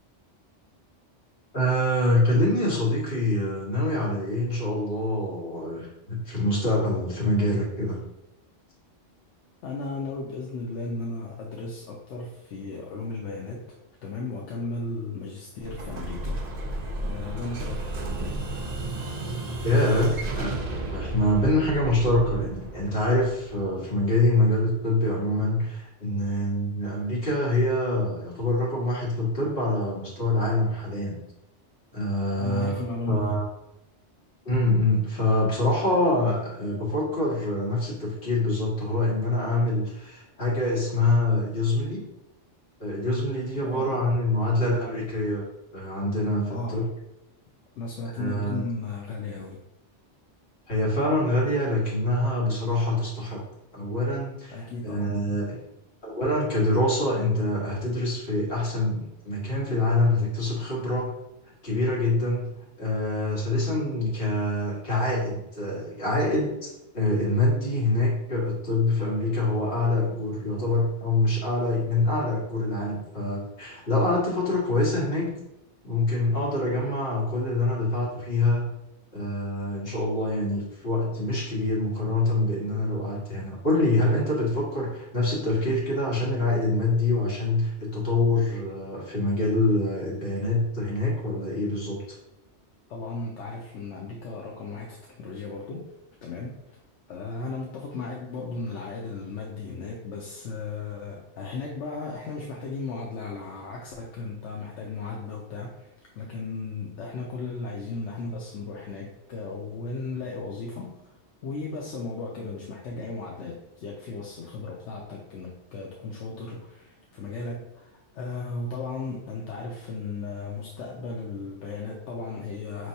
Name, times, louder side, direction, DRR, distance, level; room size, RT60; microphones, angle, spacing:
voice 1, 1.5-8.0 19.6-20.6 20.9-31.2 31.9-33.4 34.5-42.0 42.8-45.4 45.7-46.8 48.2-48.6 50.7-53.4 53.7-54.6 54.8-55.6 56.0-61.1 61.6-62.5 62.8-75.3 75.8-78.7 79.1-92.2, left 1 dB, 55° left, -6 dB, 1.7 m, -25 dB
voice 2, 9.6-13.8 14.0-16.4 17.0-17.9 32.4-33.3 43.5-44.2 46.5-46.9 47.8-49.6 54.5-55.1 92.9-95.9 96.2-96.6 97.1-111.2 111.4-122.9, left 3 dB, 80° left, -1 dB, 0.9 m, -35 dB
Explosion, 15.6-24.3, right 1 dB, 45° right, 0.6 m, -33 dB
5.1 x 3.2 x 2.7 m, 0.91 s
omnidirectional pair, 1.2 m